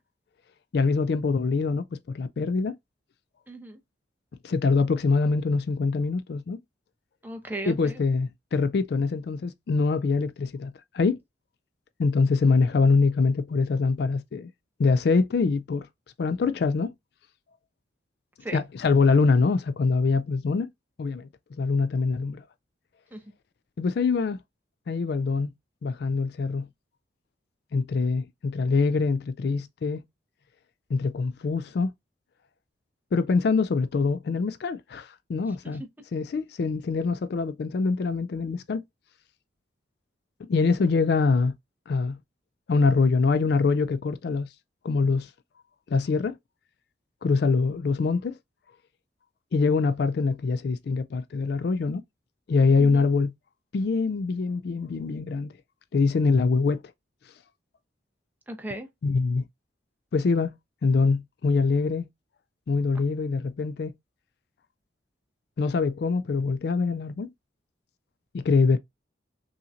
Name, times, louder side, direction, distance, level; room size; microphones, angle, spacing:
voice 1, 0.7-2.7 4.4-6.6 7.7-11.2 12.0-14.5 14.8-15.9 16.2-16.9 18.5-20.7 21.0-21.3 21.6-22.4 23.8-24.4 24.9-25.5 25.8-26.7 27.7-30.0 30.9-31.9 33.1-35.8 36.1-38.8 40.5-41.5 41.9-42.2 42.7-44.5 44.8-45.3 45.9-46.4 47.2-48.4 49.5-52.0 52.5-53.3 53.7-55.5 55.9-56.8 59.0-59.4 60.1-60.5 60.8-62.1 62.7-63.9 65.6-67.3 68.3-68.8, left 4 dB, 55° left, 0.3 m, -24 dB
voice 2, 3.5-3.8 7.2-8.0 18.4-18.6 23.1-23.2 52.8-53.1 58.5-58.9, right 1 dB, 10° right, 0.8 m, -36 dB
5.5 x 2.8 x 2.4 m
head